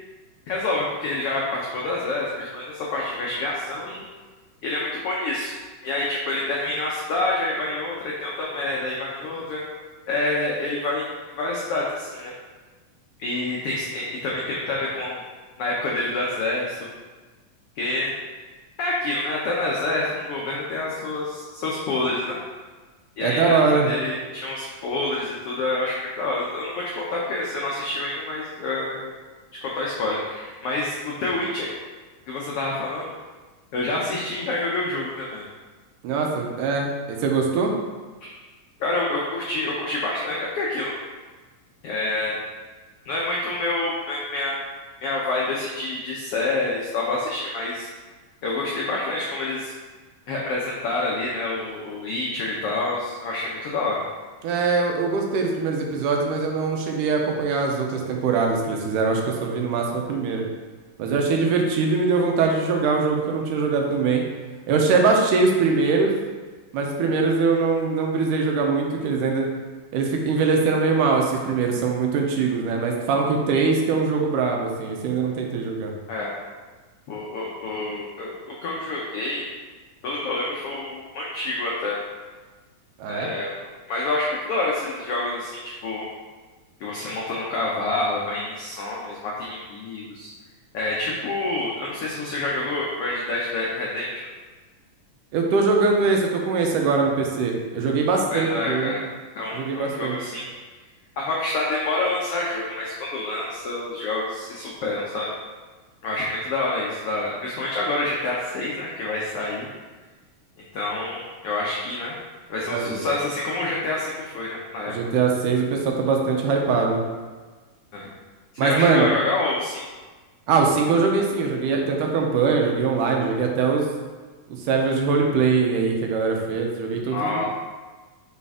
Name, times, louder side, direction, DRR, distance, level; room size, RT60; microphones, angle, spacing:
voice 1, 0.5-4.0 4.6-5.5 5.8-9.6 10.1-12.3 13.2-15.2 15.6-16.9 17.8-18.1 18.8-22.4 23.2-29.1 29.6-31.7 32.3-33.1 33.7-35.4 38.2-38.3 38.8-40.9 41.8-42.4 43.0-44.6 45.0-47.9 48.4-49.7 50.3-54.0 76.1-76.4 77.1-79.5 80.0-82.0 83.1-83.6 83.9-86.1 86.8-90.3 90.7-94.2 98.3-99.0 99.3-100.5 101.2-105.3 106.0-109.7 110.7-112.2 112.5-114.9 117.9-118.1 118.5-119.8 127.1-127.4, left 2 dB, 85° left, -4 dB, 1.2 m, -27 dB
voice 2, 23.2-23.9 36.0-37.7 54.4-60.5 61.0-64.2 64.7-66.1 66.7-69.5 69.9-75.9 83.0-83.3 95.3-98.9 99.5-100.2 112.7-113.0 114.9-117.0 118.6-119.1 120.5-123.9 124.5-127.4, right 4 dB, 85° right, 1 dB, 2.4 m, -22 dB
7.4 x 4.2 x 3.6 m, 1.3 s
omnidirectional pair, 3.7 m